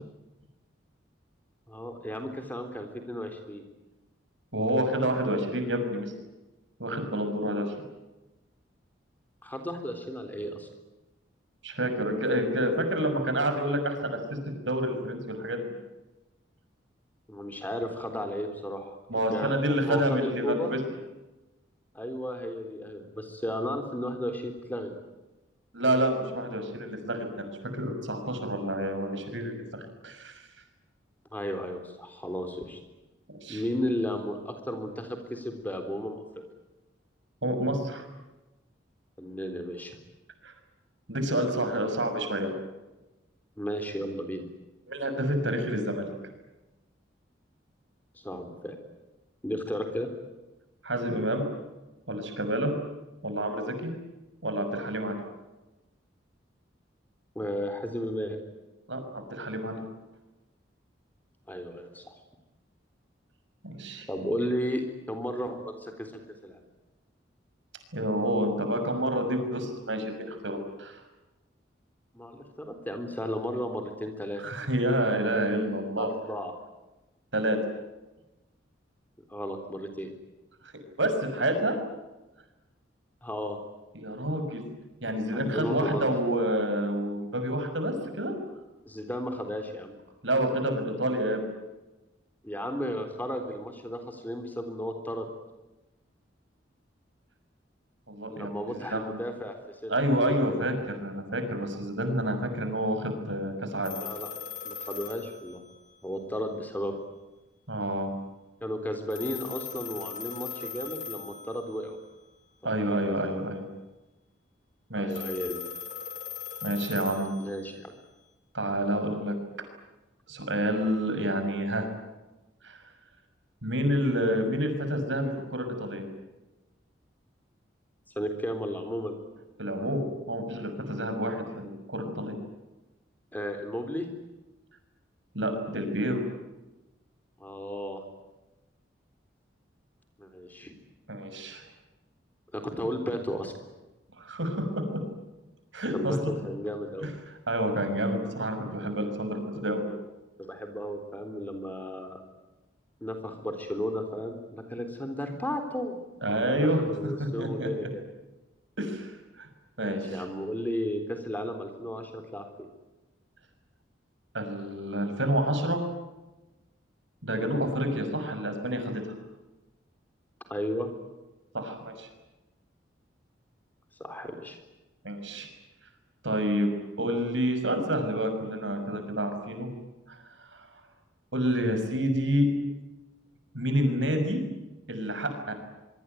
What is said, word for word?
اه يا عم كاس العالم كان ألفين واتنين وعشرين. وهو واخدها واحد وعشرين يا ابني بس. واخد بلندور واحد وعشرين. خد واحد وعشرين على ايه اصلا؟ مش فاكر ك- ك- فاكر لما كان قاعد يقول لك احسن اسيست في الدوري الفرنسي والحاجات دي. أنا مش عارف خد على ايه بصراحة، ما هو بس السنه دي اللي هو خدها خد من السوبر. ليفاندوفسكي. ايوه هي دي، ايوه بس انا عارف ان واحد وعشرين اتلغت. لا لا مش واحد وعشرين اللي اتلغت، كان مش فاكر تسعتاشر ولا ولا عشرين اللي اتلغت. ايوه ايوه صح، خلاص قشطة. ماشي. مين اللي م- اكتر منتخب كسب بأمم افريقيا؟ هو مصر. فنان يا باشا. اديك سؤال صح صعب شويه. ماشي يلا بينا. مين الهداف التاريخي للزمالك؟ صعب فعلا. دي اختيارات كده. حازم امام ولا شيكابالا ولا عمرو زكي ولا عبد الحليم علي؟ وحازم امام. لا عبد الحليم علي. ايوه ايوه صح. ماشي. طب قول لي كم مرة فرنسا كسبت كأس العالم؟ ايه هو انت بقى كم مره دي؟ بص ماشي اديني اختيارات. مع الاختيارات يا عم سهلة، مرة مرتين ثلاثة. يا اله الا الله. أربعة. ثلاثه. غلط، مرتين. بس في حياتها. اه. يا راجل يعني زيدان خد واحده ألفين وتمنتاشر. و- ومبابي واحده بس كده. زيدان ما خدهاش يا عم. لا واخدها من ايطاليا يا ابني. يا عم خرج الماتش ده خسرين بسبب ان هو اتطرد والله يا لما ابني بص زيدان. المدافع في صدره. ايوه ايوه فاكر انا فاكر، بس زيدان انا فاكر ان هو واخد آه، كاس عالم. لا لا ما خدوهاش والله، هو اتطرد بسبب. اه. كانوا كسبانين اصلا وعاملين ماتش جامد، لما اتطرد وقعوا. ايوه ايوه ايوه ايوه. ايوه ماشي. هي دي. ماشي يا عم. ماشي يا عم. تعالى اقول لك سؤال يعني ها. مين ال... مين الفتى الذهبي في الكرة الإيطالية؟ سنة كام ولا عموما؟ في العموم هو مفيش غير فتى ذهبي واحد في الكرة الإيطالية. آه الموبلي. لا ديل بيرو. اه ماشي. ماشي. انا كنت هقول باتو اصلا، عشان باتو أصلا. كان جامد اوي. أيوه كان جامد بصراحة، أنا كنت بحب ألكسندر باتشيلي. كنت بحب اوي فاهم، لما نفخ برشلونة فاهم لك الكسندر باتو، لما دخل أيوه. من وسطهم وجري كده. ماشي يا ماشي. عم قول لي كأس العالم ألفين وعشرة اتلعب فين؟ ال ألفين وعشرة ده جنوب أفريقيا صح؟ اللي أسبانيا خدتها. ايوه صح ماشي. صح يا باشا. ماشي. طيب قول لي سؤال سهل بقى كلنا كده كده عارفينه. قول لي يا سيدي، مين النادي اللي حقق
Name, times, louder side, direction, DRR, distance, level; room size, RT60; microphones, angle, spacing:
voice 1, 1.7-3.7 9.4-10.7 17.3-19.0 19.3-19.5 19.9-20.7 21.9-24.9 31.3-32.8 33.5-36.2 39.2-40.0 43.6-44.4 48.2-48.8 49.4-50.1 57.4-58.4 61.5-62.1 64.1-66.6 72.1-74.4 76.0-76.5 79.3-80.1 83.2-83.6 85.3-86.1 88.9-89.9 92.4-95.3 98.3-99.6 99.8-99.9 103.9-104.3 104.6-105.6 106.0-106.9 108.6-112.0 112.6-113.2 115.0-115.6 117.4-117.9 128.2-129.2 133.3-134.1 137.4-138.0 140.2-140.7 142.5-143.5 145.9-147.1 150.4-152.2 153.0-156.0 156.2-158.0 159.8-162.7 167.4-167.7 170.5-170.9 174.0-174.6, equal, 10° left, 6 dB, 3.7 m, -34 dB
voice 2, 4.5-6.1 6.8-7.7 11.6-14.4 14.6-15.6 19.1-20.8 25.7-30.4 33.4-33.6 37.4-38.1 40.4-40.5 41.1-42.6 44.9-46.1 50.8-51.4 52.1-52.7 53.2-53.9 54.4-55.2 58.9-59.8 63.6-64.1 67.9-71.0 74.4-76.1 77.3-77.6 81.0-81.8 83.9-84.6 85.0-88.3 90.2-91.4 98.1-99.0 99.9-103.9 107.7-108.1 112.6-113.6 114.9-115.2 116.6-117.3 118.5-119.3 120.3-121.9 122.6-122.8 123.6-126.0 129.6-132.3 135.3-136.2 141.1-141.6 144.2-144.8 145.7-146.1 147.0-147.1 147.5-149.8 156.2-156.8 157.4-157.9 158.8-159.5 159.8-160.3 164.3-165.8 167.2-169.2 171.5-172.1 175.0-175.5 176.2-176.7 177.0-179.7 180.1-180.2 180.5-180.7 181.3-182.5 183.5-184.4 184.9-185.5, right 1 dB, 80° right, 6 dB, 6.3 m, -29 dB
sound 1, 103.8-106.1 109.1-112.0 115.1-118.0, left 7 dB, 45° left, 5.1 m, -40 dB
24.5 x 24.0 x 9.4 m, 1.0 s
head